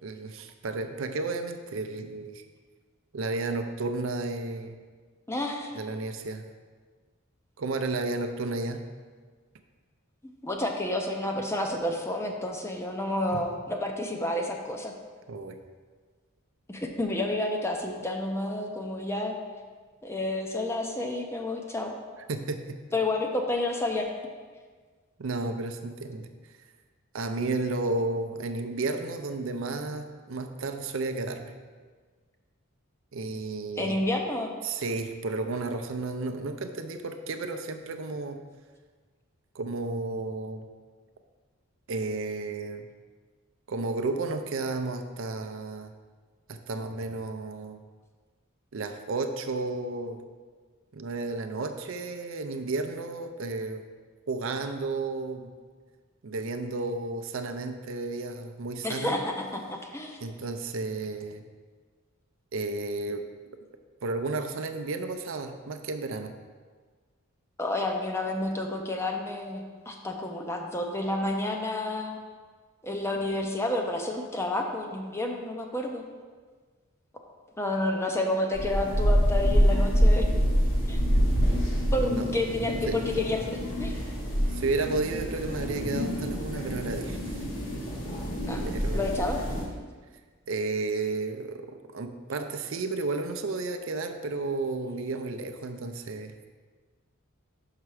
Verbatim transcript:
Eh, ¿Para, para qué voy a meter el- la vida nocturna de, de la universidad? ¿Cómo era la vida nocturna ya? Muchas que yo soy una persona súper fome, entonces yo no, no participaba de esas cosas. Uy, Yo me iba a mi casita nomás, como ya eh, son las seis, me voy, chao. Pero igual mis compañeros sabían. no, pero se entiende. A mí en, lo, en invierno donde más, más tarde solía quedarme. En Y invierno, sí, por alguna razón, no- no- nunca entendí por qué, pero siempre como, como, eh, como grupo nos quedábamos hasta, hasta más o menos las ocho nueve de la noche en invierno, eh, jugando, bebiendo sanamente, bebidas muy sanas. Entonces, eh, por alguna razón en invierno pasaba, más que en verano. hoy a mí una vez me tocó quedarme hasta como las dos de la mañana en la universidad, pero para hacer un trabajo en invierno, no me acuerdo. No, no, no sé cómo te quedas tú hasta ahí en la noche. ¿Por No, qué tenías que, por qué si, querías hacer? si hubiera podido, yo creo que me habría quedado hasta la una, pero ahora dije. Ah, Pero aprovechado. eh, en parte sí, pero igual uno se podía quedar, pero vivía muy lejos, entonces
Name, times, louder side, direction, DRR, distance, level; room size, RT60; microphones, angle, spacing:
voice 1, 0.0-2.4 3.1-4.8 5.8-6.4 7.6-8.8 13.3-13.4 15.3-15.6 22.3-22.8 25.2-26.3 27.1-31.5 33.1-33.9 34.6-38.4 39.5-40.7 41.9-42.8 43.7-45.9 46.5-47.8 48.7-50.2 50.9-53.8 54.3-55.5 56.2-59.2 60.2-61.4 62.5-63.2 64.0-66.3 81.1-81.2 82.1-82.3 82.9-83.0 84.5-87.4 88.6-89.1 90.5-96.3, right 3 dB, 65° right, 7 dB, 0.5 m, -32 dB
voice 2, 5.3-5.7 10.4-14.9 16.7-19.3 20.0-22.0 22.9-24.1 33.8-34.5 58.8-60.2 67.6-72.2 72.8-76.0 77.6-80.3 80.9-81.0 81.9-84.0 88.5-88.6 88.9-89.4, left 1 dB, 10° left, 2 dB, 0.6 m, -30 dB
sound 1, 78.5-89.6, equal, 60° left, 1.5 m, -26 dB
5.9 x 5.6 x 4.8 m, 1.5 s
head